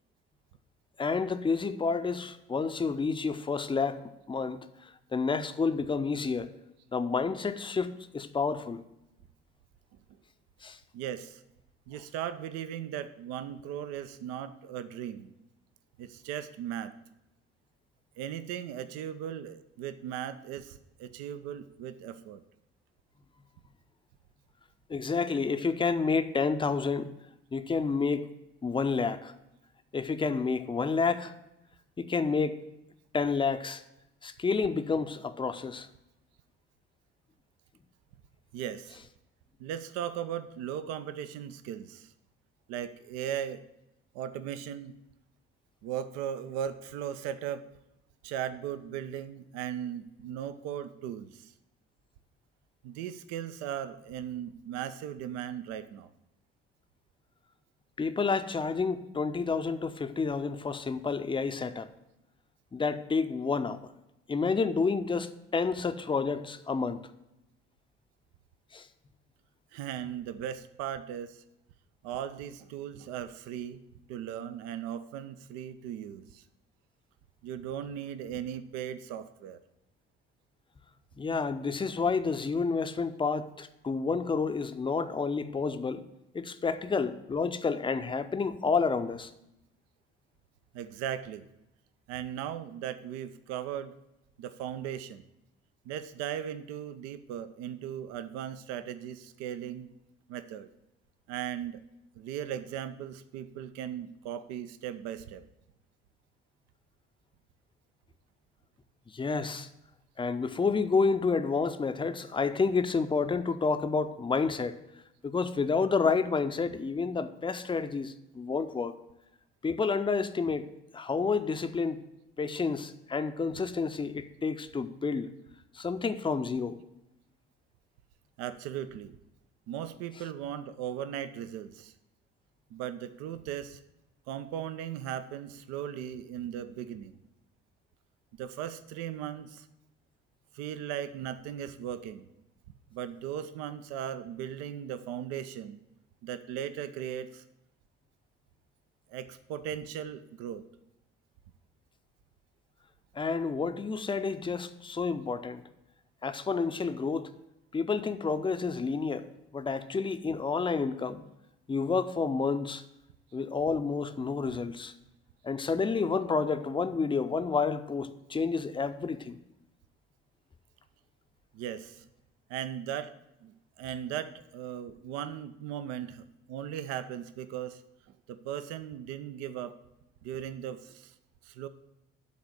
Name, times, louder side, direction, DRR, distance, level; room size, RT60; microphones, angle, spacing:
voice 1, 1.0-6.5 6.9-8.8 10.6-10.8 24.9-27.1 27.5-28.3 28.6-29.3 29.9-31.3 32.0-32.6 33.1-33.8 34.2-35.9 58.0-61.9 62.7-63.8 64.3-67.0 68.7-68.9 81.2-86.0 86.3-89.3 109.1-109.7 110.2-114.8 115.2-118.9 119.6-122.0 122.4-125.3 125.7-126.8 153.1-155.6 156.2-157.3 157.7-161.2 161.7-162.8 163.3-164.9 165.4-169.4, left 4 dB, 15° left, 10 dB, 0.7 m, -30 dB
voice 2, 10.9-11.4 11.9-15.3 16.0-16.9 18.2-22.4 38.5-39.0 39.6-42.1 42.7-43.6 44.1-44.9 45.8-47.7 48.2-51.5 52.8-56.1 69.7-71.4 72.0-73.8 74.1-76.4 77.4-79.6 90.7-91.5 92.1-94.0 94.4-95.2 95.8-99.9 100.3-100.7 101.3-101.8 102.1-105.4 128.4-129.2 129.7-131.9 132.7-133.8 134.3-137.2 138.4-139.7 140.5-142.3 142.9-145.8 146.2-147.4 149.1-150.6 171.5-172.0 172.5-173.1 173.4-177.8 178.1-179.8 180.2-181.1 181.4-181.7, right 10 dB, 55° right, 12 dB, 0.7 m, -38 dB
12.0 x 4.2 x 7.8 m, 0.88 s
figure-of-eight pair, 50°, 31 cm